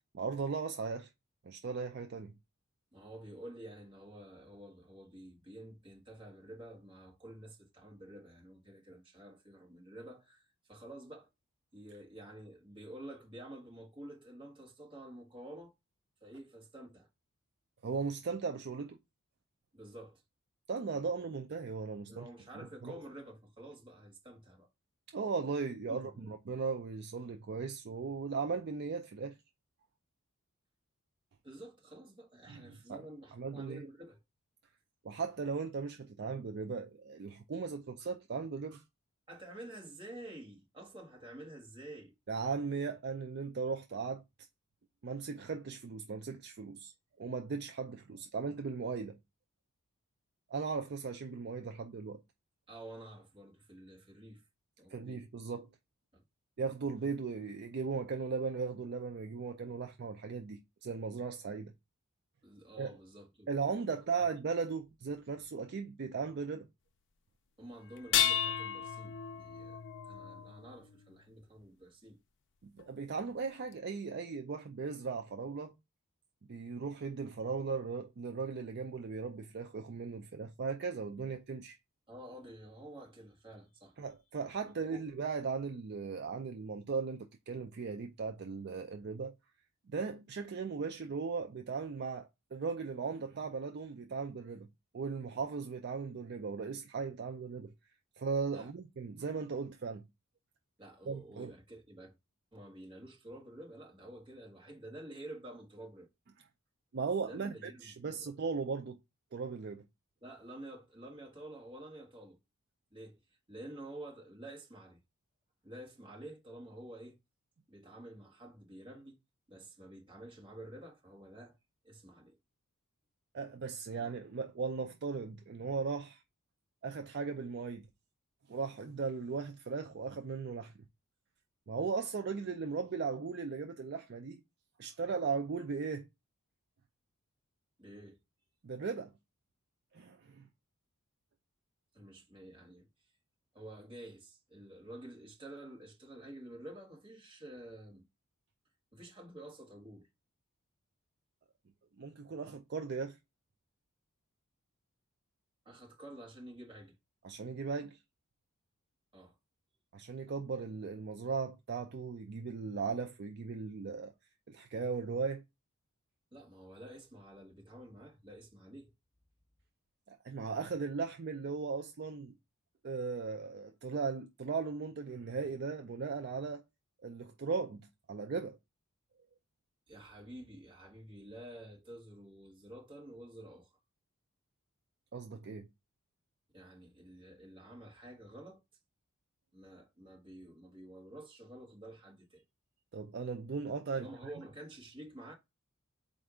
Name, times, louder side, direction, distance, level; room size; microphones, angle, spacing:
voice 1, 0.1-1.1 1.4-2.3 17.8-19.0 20.7-22.3 22.8-22.9 25.1-29.4 32.5-32.6 32.9-33.0 33.4-33.9 35.0-38.8 42.3-44.2 45.0-46.9 47.2-49.2 50.5-52.2 54.9-55.7 56.6-61.7 62.8-62.9 63.5-66.7 72.6-75.7 76.5-81.8 84.0-89.3 89.9-94.7 94.9-97.7 98.2-100.1 101.1-101.5 106.9-109.0 109.3-109.8 123.3-126.2 126.8-127.9 128.5-130.7 131.7-134.4 134.8-136.1 138.6-139.1 139.9-140.4 152.0-153.2 157.2-158.0 159.9-164.1 164.5-165.4 170.1-172.3 172.8-176.6 177.0-178.6 185.1-185.7 192.9-194.3, right 5 dB, 50° right, 0.4 m, -37 dB
voice 2, 2.9-11.3 11.7-15.7 16.2-17.1 19.7-20.2 22.1-24.7 25.9-26.3 31.4-34.2 39.3-42.1 52.7-54.4 54.8-55.2 56.1-56.2 62.4-64.0 67.6-72.2 82.1-84.0 84.9-85.0 98.5-98.7 100.8-102.1 102.5-106.1 107.3-108.3 110.2-112.4 112.9-113.2 113.5-115.0 115.6-117.2 117.7-119.2 119.5-121.6 121.8-122.4 137.8-138.2 141.9-142.9 143.5-148.0 148.9-150.1 155.6-156.9 159.1-159.3 166.3-168.9 179.9-183.7 186.5-188.6 189.5-192.4 193.9-195.3, right 1 dB, 25° right, 1.4 m, -50 dB
sound 1, 68.0-71.2 72.8-72.9 73.7-73.8, left 9 dB, 55° left, 0.5 m, -34 dB
4.3 x 2.6 x 4.8 m
head